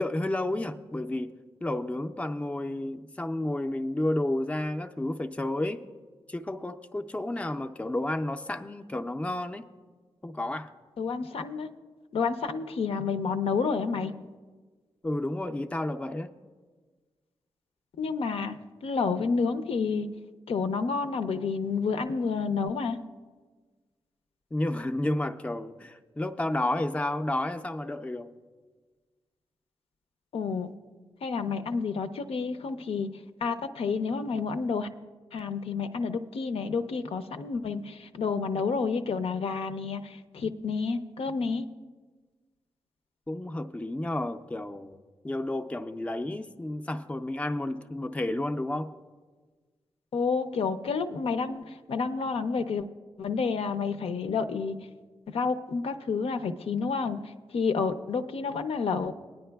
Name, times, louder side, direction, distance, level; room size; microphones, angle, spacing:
voice 1, 0.0-1.3 1.6-5.8 6.3-9.7 10.2-10.7 15.0-16.3 24.5-28.3 43.3-45.0 45.2-48.9, left 1 dB, 15° left, 0.4 m, -31 dB
voice 2, 11.0-11.7 12.1-14.1 18.0-20.1 20.5-23.0 30.3-30.7 31.2-33.1 33.4-34.9 35.3-41.7 50.1-52.9 53.2-54.8 55.3-59.1, left 5 dB, 75° left, 0.5 m, -29 dB
20.5 x 9.5 x 2.3 m
cardioid pair, 80°, 10 cm